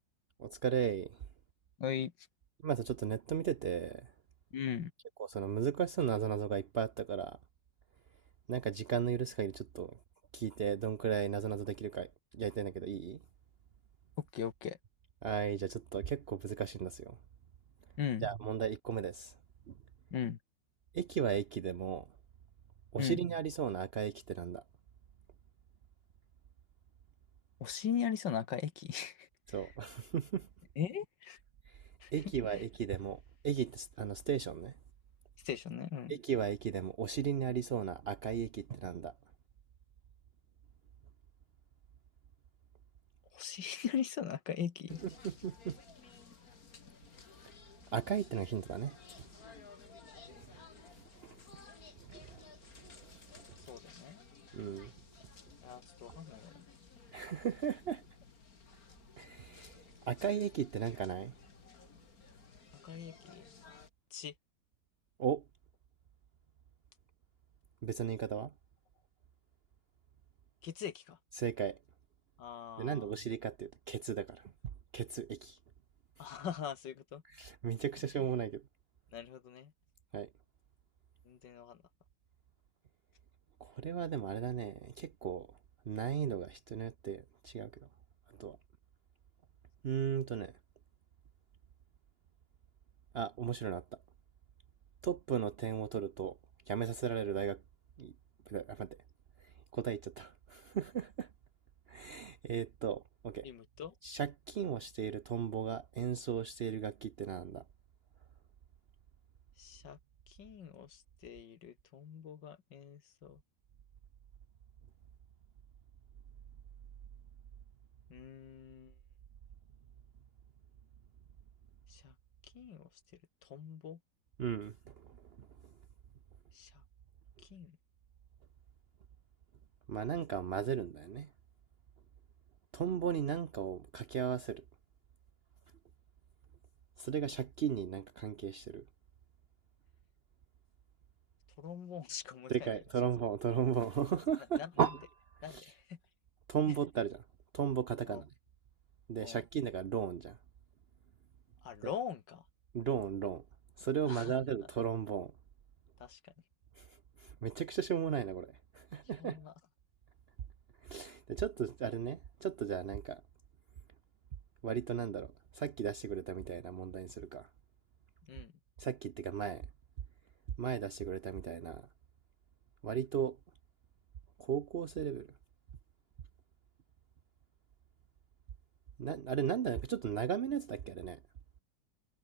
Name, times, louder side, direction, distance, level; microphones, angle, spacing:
voice 1, 0.4-1.3 2.6-4.1 5.3-7.4 8.5-10.0 10.3-13.2 15.2-17.2 18.2-19.4 19.7-19.8 20.9-22.2 22.9-24.6 29.5-30.5 31.7-34.8 36.1-39.1 45.2-45.8 47.9-49.3 50.4-50.6 50.9-51.4 52.0-53.7 54.5-54.9 57.1-58.0 59.2-61.3 65.2-65.4 67.8-68.5 71.4-71.8 72.8-74.5 74.9-75.6 76.2-76.3 77.3-78.6 80.1-80.3 83.6-85.6 85.9-87.9 88.3-88.6 89.8-90.5 93.1-93.8 95.0-96.4 96.7-97.6 98.0-98.1 98.5-99.0 99.4-101.3 101.9-103.5 104.0-107.6 124.4-125.5 129.9-131.3 132.7-134.6 137.0-138.9 142.5-145.0 145.3-145.7 146.5-147.2 147.5-148.3 149.1-150.4 151.8-151.9 152.7-153.4 153.8-155.3 156.8-159.4 160.8-163.2 164.6-167.5 168.8-169.7 170.6-171.9 172.8-173.4 174.4-175.3 179.0-181.2, right 8 dB, 65° right, 0.6 m, -36 dB
voice 2, 1.8-2.3 4.5-4.9 14.2-14.8 18.0-18.3 20.1-20.4 23.0-23.2 27.6-29.7 30.8-31.4 32.0-32.1 32.5-32.6 35.4-36.2 43.3-45.0 53.6-54.2 55.6-56.6 62.7-63.5 64.1-64.3 70.6-71.2 72.4-73.1 76.2-77.2 79.1-79.7 81.3-81.8 103.4-103.9 109.6-110.0 110.3-113.4 118.1-118.9 121.9-122.2 122.4-124.0 126.5-126.8 127.4-127.8 141.6-142.8 144.6-144.7 145.4-146.0 148.1-148.2 149.2-149.4 151.6-152.5 154.1-154.4 156.0-156.3 159.2-159.5 168.2-168.5, left 8 dB, 75° left, 2.2 m, -40 dB
sound 1, 44.9-63.9, left 5 dB, 50° left, 2.6 m, -56 dB
omnidirectional pair, 2.0 m